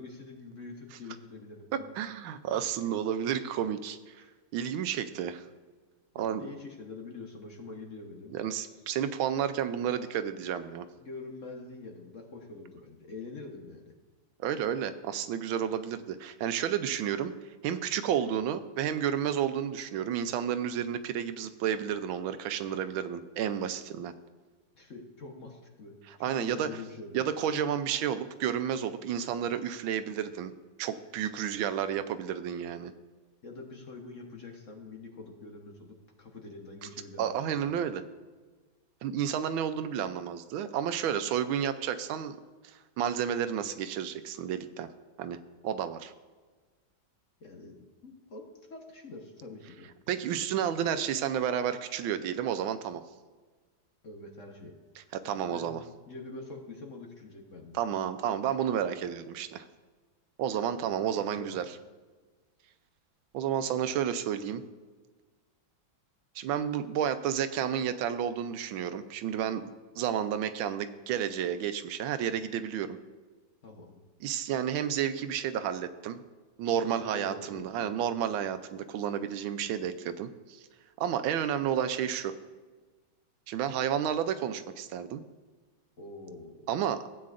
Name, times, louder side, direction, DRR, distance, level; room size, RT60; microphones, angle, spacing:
voice 1, 0.0-1.9 2.8-2.9 4.2-4.3 6.2-8.4 8.7-8.8 11.0-13.9 24.7-27.2 33.4-37.8 47.4-49.9 54.0-54.8 55.0-57.8 60.8-61.7 73.6-74.0 76.8-78.0 86.0-86.7, left 3 dB, 45° left, 1 dB, 1.3 m, -45 dB
voice 2, 2.0-4.2 4.5-5.4 6.1-6.4 8.3-10.9 14.4-17.3 17.6-24.1 26.2-26.7 27.1-30.5 30.8-32.9 37.2-38.0 39.0-42.4 42.6-44.9 45.2-45.4 45.6-46.1 50.1-53.0 55.1-55.8 57.7-59.7 60.4-61.6 63.3-64.6 66.3-73.0 74.2-76.2 76.6-80.6 81.0-82.3 83.5-85.2 86.7-87.0, right 9 dB, 90° right, 11 dB, 1.4 m, -31 dB
16.0 x 8.6 x 2.5 m, 1.4 s
omnidirectional pair, 2.1 m